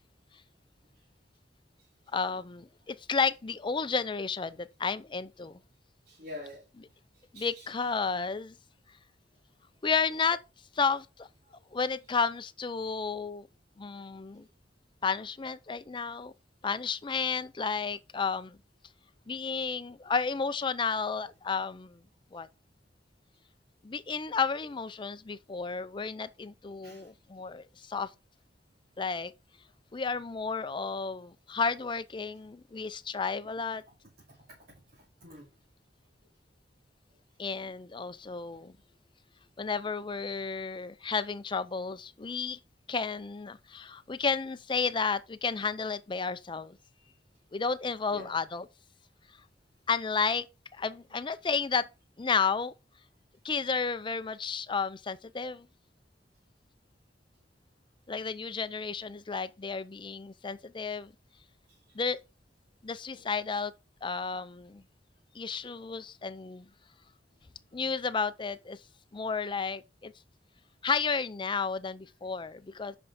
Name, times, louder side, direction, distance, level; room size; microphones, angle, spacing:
voice 1, 2.1-5.6 7.3-8.6 9.8-10.4 10.8-11.3 11.7-13.5 13.8-14.5 15.0-16.3 16.6-18.6 19.3-22.0 22.3-22.5 23.8-28.1 29.0-29.3 29.9-33.8 37.4-38.8 39.6-42.6 42.9-46.8 47.5-48.7 49.9-50.5 50.8-51.9 52.2-52.7 53.4-55.7 58.1-61.1 61.9-62.2 62.8-63.7 64.0-64.8 65.3-66.7 67.7-68.8 69.1-70.1 70.8-72.9, left 5 dB, 30° left, 0.5 m, -32 dB
voice 2, 6.1-6.6 7.3-7.7 26.8-27.1 34.5-34.6 34.9-35.5 47.0-47.1 48.1-48.3 63.1-63.2, left 1 dB, 60° right, 2.6 m, -46 dB
7.8 x 5.4 x 4.2 m
head